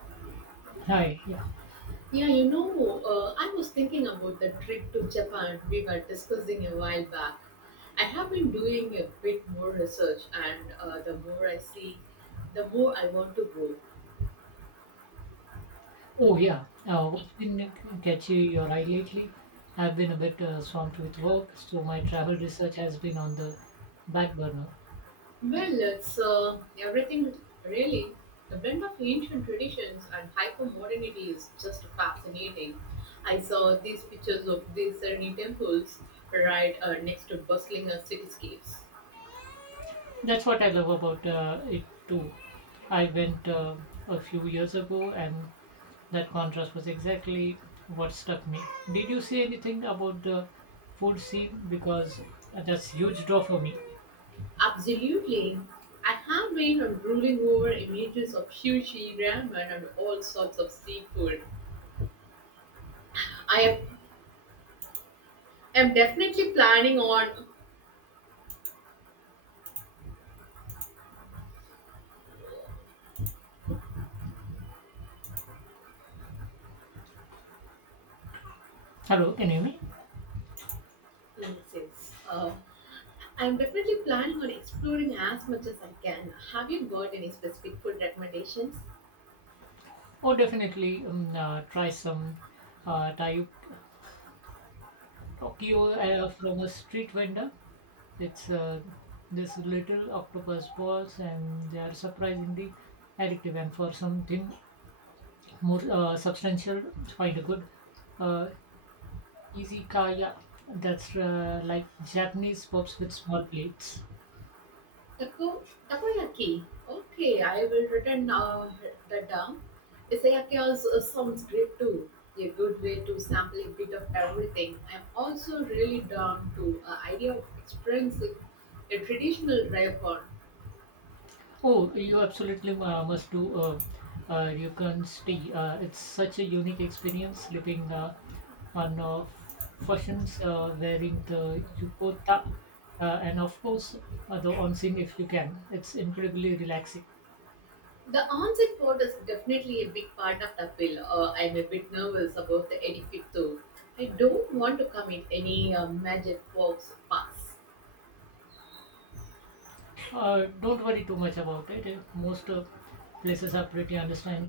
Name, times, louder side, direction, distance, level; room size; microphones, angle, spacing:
voice 1, 0.6-1.5 16.2-19.3 19.8-23.5 24.1-24.7 39.1-41.8 42.1-45.5 46.1-47.5 47.9-50.4 51.0-54.0 78.3-78.6 79.0-79.8 80.6-80.7 81.4-81.5 82.1-82.3 89.8-92.4 92.9-94.3 95.4-97.5 98.2-98.9 99.3-102.7 103.2-104.6 105.6-107.6 108.2-108.5 109.5-110.3 110.7-114.0 124.2-124.3 131.6-142.4 143.0-143.9 144.3-147.0 160.0-164.4, right 1 dB, 15° right, 0.7 m, -30 dB
voice 2, 2.1-7.3 8.0-11.9 12.6-13.7 25.4-27.3 27.6-28.1 28.5-31.4 31.6-32.7 33.2-34.0 34.3-35.8 36.3-38.0 54.6-55.6 56.0-60.5 60.9-61.4 63.1-63.8 65.7-67.3 81.4-81.8 82.3-82.5 83.4-85.7 86.0-87.3 87.8-88.7 115.4-115.6 115.9-116.6 116.9-118.7 119.1-119.5 120.1-122.0 122.4-127.4 127.9-128.3 128.9-130.2 148.1-149.9 150.2-150.4 150.8-152.9 153.3-153.5 154.0-156.7 157.1-157.2, right 3 dB, 35° right, 1.0 m, -28 dB
3.2 x 2.9 x 3.6 m
omnidirectional pair, 1.9 m